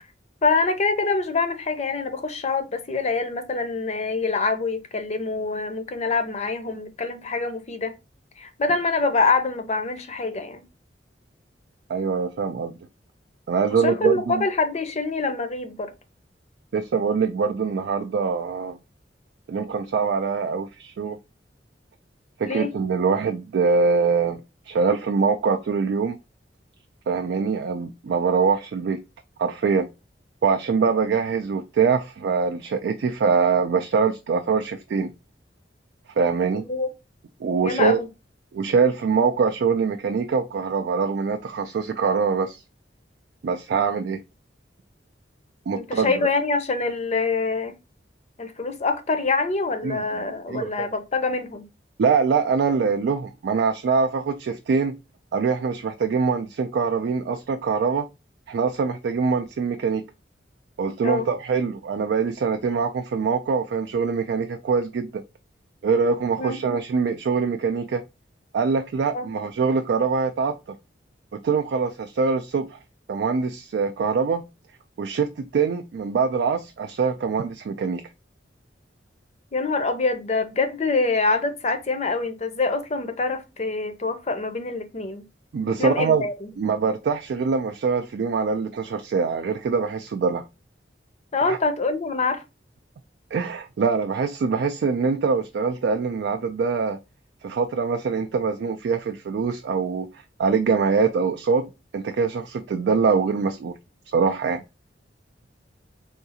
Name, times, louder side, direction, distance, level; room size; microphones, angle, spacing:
voice 1, 0.4-7.9 8.4-10.6 13.7-15.9 22.5-22.7 36.5-36.9 37.6-38.1 45.7-47.7 48.4-51.6 61.0-61.3 66.4-66.6 69.1-69.3 79.5-85.3 85.8-86.5 91.3-92.4, left 3 dB, 40° left, 0.5 m, -25 dB
voice 2, 11.9-12.8 13.5-14.4 16.7-18.8 19.5-21.2 22.4-24.4 24.7-26.2 27.1-29.0 29.4-29.9 30.4-35.1 36.2-36.7 37.4-38.0 38.5-42.6 43.4-44.2 45.7-46.2 49.8-50.2 50.5-50.9 52.0-54.9 55.3-58.1 58.5-60.0 60.8-65.2 65.8-68.0 68.5-70.5 71.3-72.8 73.1-74.4 75.0-78.0 85.5-86.3 86.6-90.5 91.5-91.6 93.3-97.0 97.4-103.7 104.1-104.6, right 5 dB, 65° right, 0.3 m, -23 dB
3.6 x 2.3 x 2.7 m
head